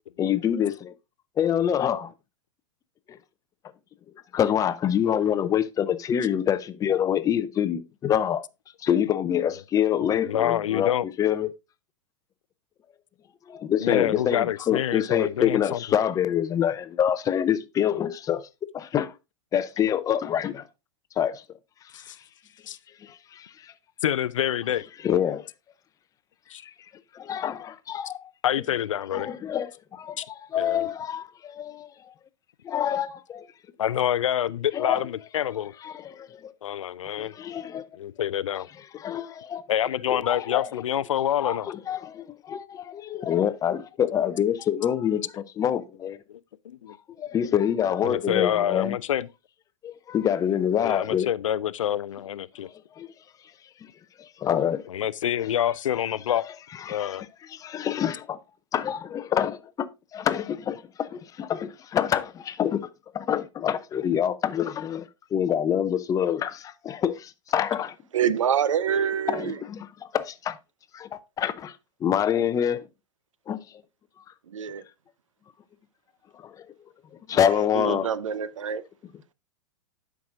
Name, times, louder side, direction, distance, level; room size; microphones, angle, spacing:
voice 1, 0.2-0.9 1.4-2.1 3.1-3.2 4.3-8.4 8.8-10.9 11.2-11.5 13.5-18.4 18.7-19.1 19.5-20.7 21.2-21.4 23.0-23.7 25.0-25.5 26.6-26.7 27.1-28.3 29.1-31.9 32.6-33.5 34.7-35.0 35.8-36.5 37.2-37.9 38.9-39.6 40.1-40.7 41.4-45.2 45.6-46.2 46.9-49.0 49.8-51.3 53.0-53.1 54.2-54.9 56.8-57.2 57.5-58.4 58.7-62.9 63.1-68.0 69.3-69.9 70.1-70.6 70.9-71.8 72.0-72.8 73.5-73.6 76.3-76.6 77.3-78.1, left 9 dB, 20° left, 0.5 m, -26 dB
voice 2, 10.2-11.1 13.8-15.8 21.9-22.2 22.7-22.8 24.0-24.8 26.5-26.6 28.4-29.3 30.2-30.3 30.6-30.9 33.8-35.7 36.6-37.3 37.9-38.7 39.7-41.7 46.3-46.4 46.6-46.9 48.0-49.3 50.8-52.7 54.9-56.5 56.9-57.2, left 10 dB, 80° left, 0.4 m, -27 dB
voice 3, 68.1-69.6 74.5-74.8 77.5-78.8, right 8 dB, 85° right, 0.5 m, -26 dB
11.0 x 4.7 x 2.4 m
hypercardioid pair, 110°, 16 cm